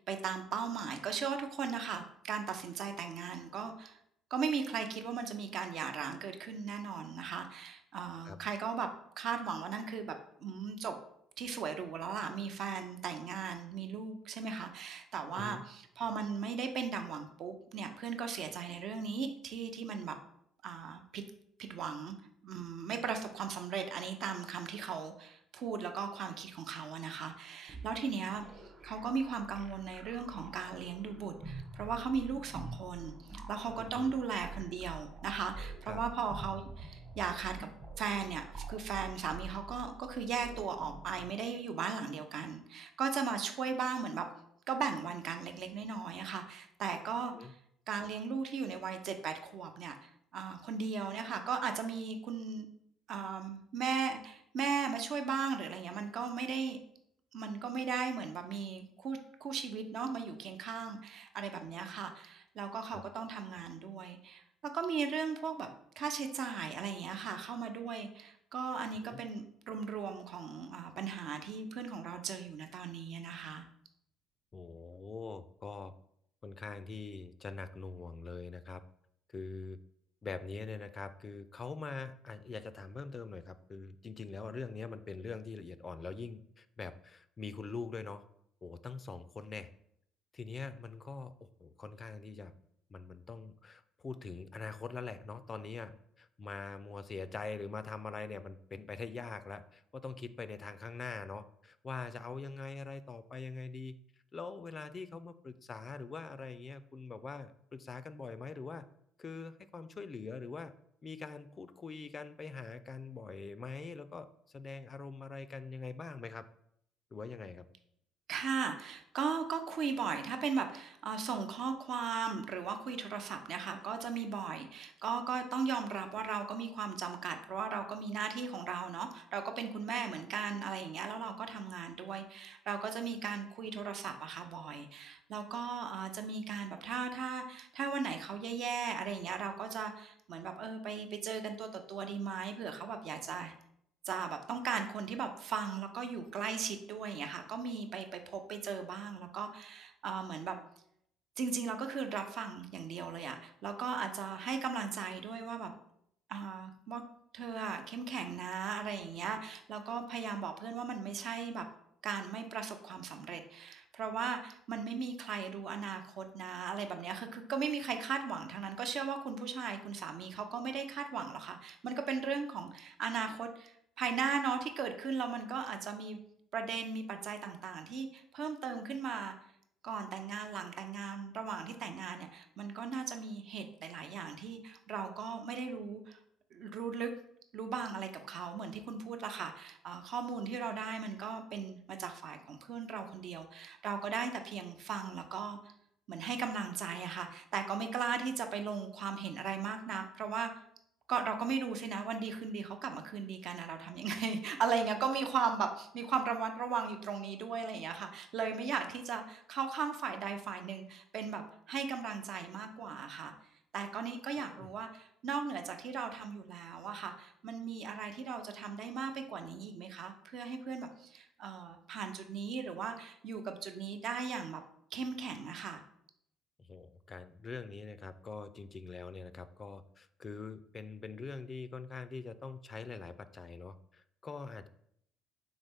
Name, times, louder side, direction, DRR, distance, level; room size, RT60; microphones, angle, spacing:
voice 1, 0.0-4.0 4.3-8.9 9.2-11.0 11.4-20.2 20.6-21.2 21.6-22.1 22.4-37.7 38.0-44.3 44.7-47.6 47.9-52.7 53.1-56.8 57.3-65.7 66.0-73.6 118.3-143.5 144.1-150.6 151.4-155.8 156.3-157.0 157.3-161.7 162.0-176.2 176.5-179.3 179.8-186.2 186.5-187.1 187.5-195.6 196.1-200.5 201.1-213.3 213.7-224.6 224.9-225.8, right 6 dB, 60° right, 7 dB, 0.5 m, -37 dB
sound 1, 27.7-41.3, right 3 dB, 40° right, 1.1 m, -47 dB
voice 2, 33.8-34.2 35.9-36.0 47.3-47.5 62.9-63.0 69.0-69.2 74.5-75.9 76.4-78.8 79.3-79.8 80.2-88.2 88.6-89.7 90.3-91.3 91.6-92.5 92.9-104.0 104.3-108.8 109.2-110.7 111.0-114.3 114.5-116.4 117.1-117.7 214.4-214.7 226.6-234.7, left 4 dB, 40° left, 13 dB, 0.3 m, -44 dB
4.0 x 3.5 x 3.3 m, 0.71 s
hypercardioid pair, 55°, 0 cm